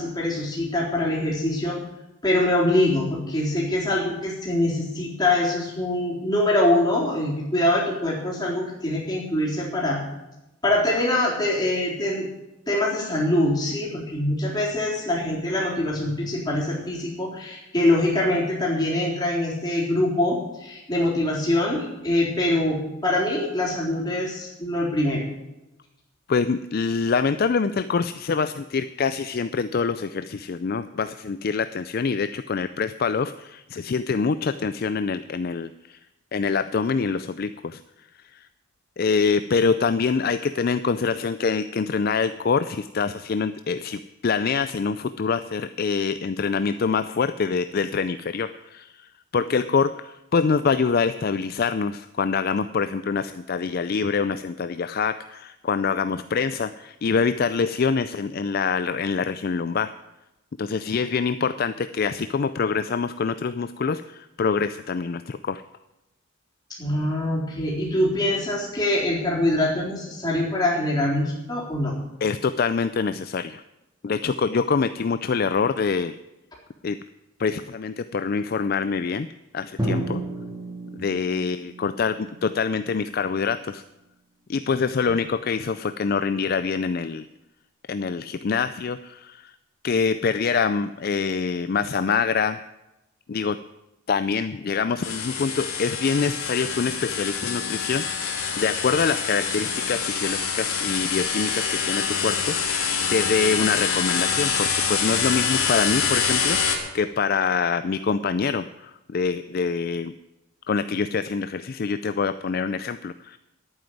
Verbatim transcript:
perezosita para el ejercicio, pero me obligo porque sé que es algo que se necesita, eso es un número uno, el cuidado de tu cuerpo es algo que tiene que incluirse para, para terminar de, eh, de temas de salud, ¿sí? Porque muchas veces la gente, la motivación principal es el físico, que lógicamente también entra en este grupo de motivación, eh, pero para mí la salud es lo primero. Pues lamentablemente el core sí se va a sentir casi siempre en todos los ejercicios, ¿no? Vas a sentir la tensión y de hecho con el press pull-off se siente mucha tensión en el, en el, en el abdomen y en los oblicuos. Eh, pero también hay que tener en consideración que hay que entrenar el core si estás haciendo, eh, si planeas en un futuro hacer eh, entrenamiento más fuerte de, del tren inferior. Porque el core pues, nos va a ayudar a estabilizarnos cuando hagamos, por ejemplo, una sentadilla libre, una sentadilla hack, cuando hagamos prensa, y va a evitar lesiones en, en, la, en la región lumbar. Entonces sí es bien importante que así como progresamos con otros músculos, progrese también nuestro core. Ah, ok. ¿Y tú piensas que el carbohidrato es necesario para generar músculo o no? Es totalmente necesario. De hecho, yo cometí mucho el error de, de precisamente por no informarme bien hace tiempo, de cortar totalmente mis carbohidratos. Y pues eso lo único que hizo fue que no rindiera bien en el, en el gimnasio, que perdiera eh, masa magra. Digo, también llegamos a un punto, es bien necesario que un especialista en nutrición, de acuerdo a las características fisiológicas y bioquímicas que tiene tu cuerpo, te dé una recomendación, porque pues no es lo mismo para mí, por ejemplo, que para mi compañero de, de, con el que yo estoy haciendo ejercicio. Yo te voy a poner un ejemplo.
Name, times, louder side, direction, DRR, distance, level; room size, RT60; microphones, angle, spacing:
voice 1, 0.0-1.8 2.2-10.0 10.6-12.3 12.7-25.2 66.8-71.9, left 1 dB, 20° left, -4 dB, 3.8 m, -24 dB
voice 2, 26.3-36.0 36.3-37.8 38.3-38.5 39.0-59.9 60.6-65.6 72.2-73.6 74.0-76.2 76.8-77.0 77.4-79.3 79.5-80.2 81.0-83.8 84.5-87.3 87.9-89.5 89.8-92.6 93.3-93.6 94.1-110.1 110.7-113.4, left 5 dB, 45° left, 12 dB, 0.4 m, -25 dB
Drum, 79.8-83.6, right 1 dB, 15° right, 2.3 m, -32 dB
sound 1, 95.0-106.8, left 6 dB, 80° left, 2.6 m, -25 dB
11.0 x 9.2 x 9.2 m, 0.96 s
head